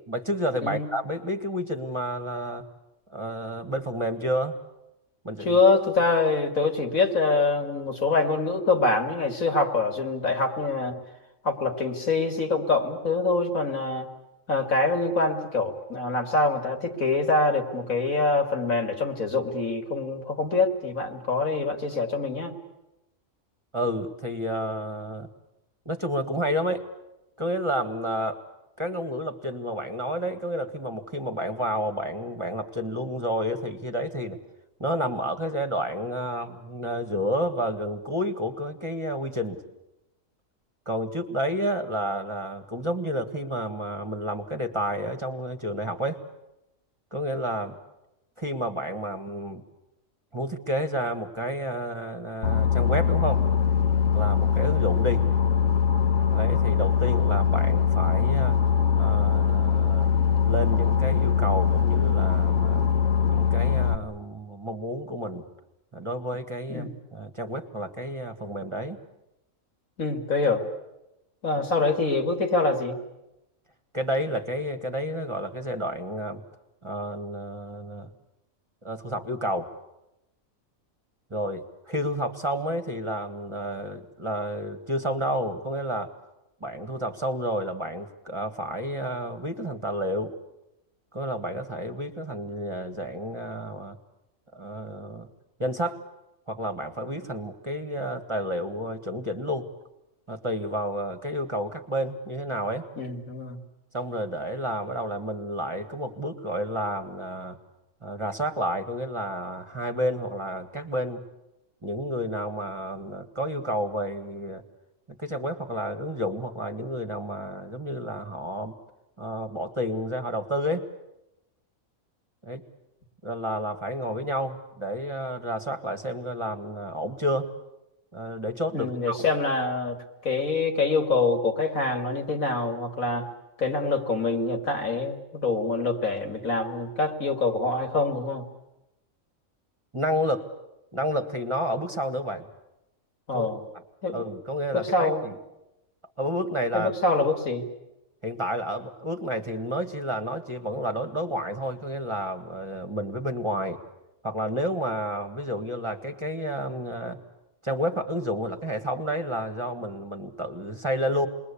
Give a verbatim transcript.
Mà trước giờ thì bạn đã biết biết cái quy trình mà là ờ, bên phần mềm chưa? Mình sẽ... Chưa, thực ra thì tớ chỉ biết uh, một số vài ngôn ngữ cơ bản như ngày xưa học ở trường đại học, như là học lập trình C, C cộng cộng thứ thôi. Còn uh, uh, cái liên quan kiểu uh, làm sao người ta thiết kế ra được một cái uh, phần mềm để cho mình sử dụng thì không không, không biết. Thì bạn có thì bạn chia sẻ cho mình nhé. Ừ thì uh, nói chung là cũng hay lắm ấy. Có nghĩa là uh, các ngôn ngữ lập trình mà bạn nói đấy, có nghĩa là khi mà một khi mà bạn vào bạn bạn lập trình luôn rồi thì khi đấy thì nó nằm ở cái giai đoạn uh, giữa và gần cuối của cái, cái uh, quy trình. Còn trước đấy á, là là cũng giống như là khi mà mà mình làm một cái đề tài ở trong trường đại học ấy, có nghĩa là khi mà bạn mà muốn thiết kế ra một cái uh, uh, trang web, đúng không, là một cái ứng dụng đi đấy, thì đầu tiên là bạn phải uh, lên những cái yêu cầu cũng như là những cái uh, mong muốn của mình đối với cái uh, trang web hoặc là cái uh, phần mềm đấy. Ừ, tôi hiểu. À, sau đấy thì bước tiếp theo là gì? Cái đấy là cái cái đấy nó gọi là cái giai đoạn uh, uh, uh, thu thập yêu cầu. Rồi khi thu thập xong ấy thì là uh, là chưa xong đâu, có nghĩa là bạn thu thập xong rồi là bạn uh, phải uh, viết nó thành tài liệu. Có nghĩa là bạn có thể viết nó thành dạng uh, uh, danh sách, hoặc là bạn phải viết thành một cái uh, tài liệu uh, chuẩn chỉnh luôn, uh, tùy vào uh, cái yêu cầu của các bên như thế nào ấy. Ừ, đúng rồi. Xong rồi để là bắt đầu là mình lại có một bước gọi là uh, uh, rà soát lại, có nghĩa là hai bên hoặc là các bên, những người nào mà có yêu cầu về cái trang web hoặc là ứng dụng, hoặc là những người nào mà giống như là họ uh, bỏ tiền ra họ đầu tư ấy, đấy là là phải ngồi với nhau để uh, rà soát lại xem làm uh, ổn chưa, uh, để chốt được. Ừ, để xem là cái cái yêu cầu của khách hàng nó như thế nào, hoặc là cái năng lực của mình hiện tại có đủ nguồn lực để mình làm các yêu cầu của họ hay không, đúng không? Năng lực năng lực thì nó ở bước sau nữa bạn. Ồ. Ừ, có nghĩa là cái thì, ở bước này là bước sau là bước gì? Hiện tại là ở bước này thì mới chỉ là nó chỉ vẫn là đối đối ngoại thôi, có nghĩa là uh, mình với bên ngoài, hoặc là nếu mà ví dụ như là cái cái uh, trang web hoặc ứng dụng hoặc là cái hệ thống đấy là do mình mình tự xây lên luôn,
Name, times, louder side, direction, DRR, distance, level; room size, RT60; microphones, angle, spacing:
voice 1, 0.1-2.7 3.1-4.6 5.2-5.6 23.7-25.3 25.8-26.8 27.4-28.4 28.8-34.4 34.8-39.6 40.8-46.2 47.1-47.8 48.4-49.6 50.3-53.4 54.1-55.2 56.3-58.6 58.9-60.1 60.5-62.8 63.3-65.4 65.9-69.0 73.9-76.4 76.8-78.1 78.8-79.7 81.3-86.1 86.6-90.3 91.1-94.0 94.5-95.3 95.6-96.0 96.5-99.7 100.3-102.9 103.9-107.6 108.0-111.2 111.8-114.6 115.2-118.7 119.2-120.9 122.4-122.6 123.2-127.5 128.1-129.2 139.9-140.5 140.9-142.5 143.3-143.5 144.1-145.4 146.2-146.9 148.2-153.8 154.2-157.2 157.6-161.3, equal, 20° right, 6 dB, 1.6 m, -30 dB
voice 2, 5.4-11.0 11.4-14.1 14.5-22.5 66.7-66.9 70.0-70.6 71.4-73.0 103.0-103.6 128.7-133.3 133.6-138.4 143.3-143.6 144.0-144.2 144.7-145.2 146.7-147.6, left 3 dB, 80° left, 5 dB, 3.1 m, -25 dB
Boat Water vehicle, 52.4-63.9, left 7 dB, 65° left, 1.6 m, -22 dB
29.0 x 21.5 x 8.5 m, 0.93 s
omnidirectional pair, 1.4 m